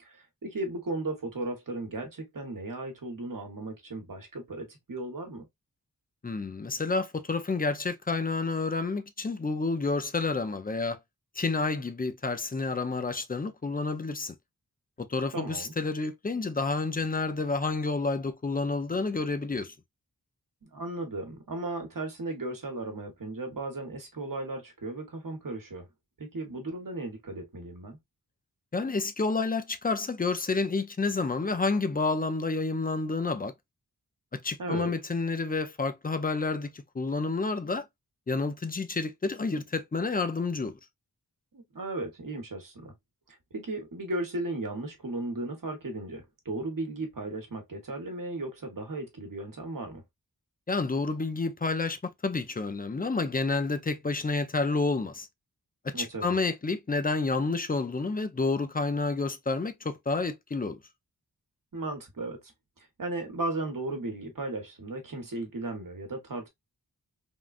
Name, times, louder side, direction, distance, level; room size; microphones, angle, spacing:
voice 1, 0.0-5.5 15.3-15.7 20.6-25.9 26.2-28.0 34.6-34.9 41.5-42.9 43.3-50.0 55.9-56.4 61.7-62.4 62.8-66.5, right 2 dB, 60° right, 1.1 m, -36 dB
voice 2, 6.2-11.0 11.4-14.3 15.0-19.7 28.7-33.5 34.3-37.9 38.3-40.8 50.7-55.3 55.8-60.8, left 3 dB, 25° left, 0.4 m, -29 dB
3.5 x 2.3 x 2.4 m
wide cardioid pair, 75°, 38 cm